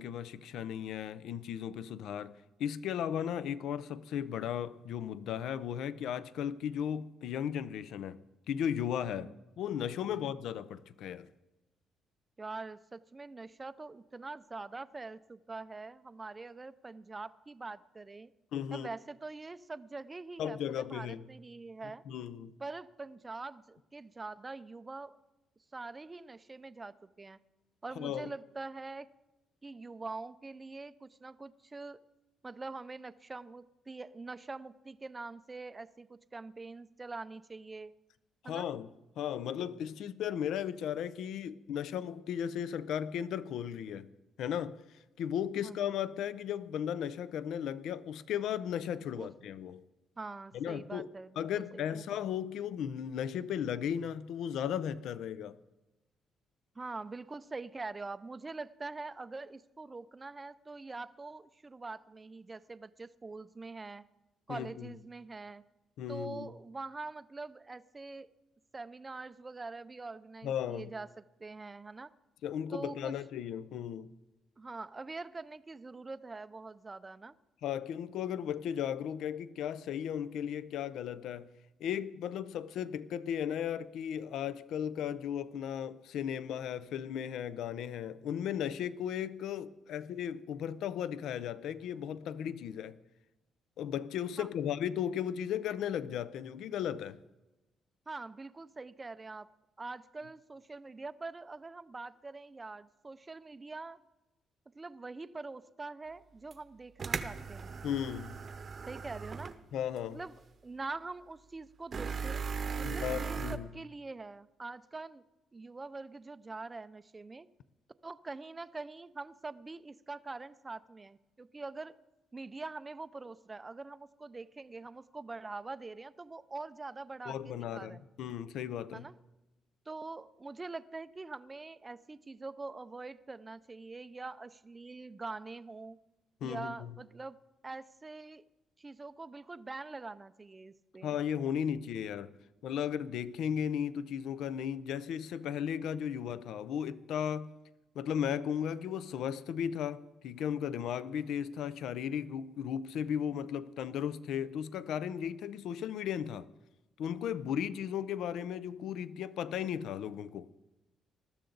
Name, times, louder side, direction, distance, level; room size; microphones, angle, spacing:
voice 1, 0.0-2.3 2.6-8.2 8.5-11.3 18.5-18.9 20.4-21.2 22.1-22.5 28.0-28.3 38.4-38.9 39.2-44.1 44.4-44.8 45.2-49.8 50.5-51.1 51.4-55.6 64.5-64.9 66.0-66.5 70.4-70.9 72.4-74.1 77.6-81.5 81.8-93.0 93.8-97.2 107.8-108.4 109.7-110.2 112.8-113.7 127.3-129.1 136.4-137.0 141.0-142.3 142.6-147.5 148.0-156.5 157.0-160.5, left 9 dB, 70° left, 0.5 m, -36 dB
voice 2, 12.4-18.3 18.7-22.1 22.6-25.2 25.7-27.4 27.8-29.1 29.6-32.0 32.4-37.9 38.4-38.7 45.6-45.8 49.2-49.3 50.2-52.0 56.8-64.1 64.5-65.6 66.1-68.3 68.7-72.1 72.7-73.1 74.6-77.3 94.4-94.5 98.1-99.5 99.8-104.0 104.7-107.8 108.9-109.5 110.1-110.3 110.6-112.4 112.8-115.2 115.5-117.5 118.0-122.0 122.3-128.0 128.9-129.1 129.9-136.0 136.4-137.4 137.6-138.4 138.8-141.1, right 3 dB, 15° right, 0.4 m, -44 dB
sound 1, 106.5-106.6 107.0-109.6 110.0-110.1 111.9-113.6, right 5 dB, 35° right, 0.8 m, -37 dB
20.5 x 13.5 x 3.9 m
cardioid pair, 165°, 0 cm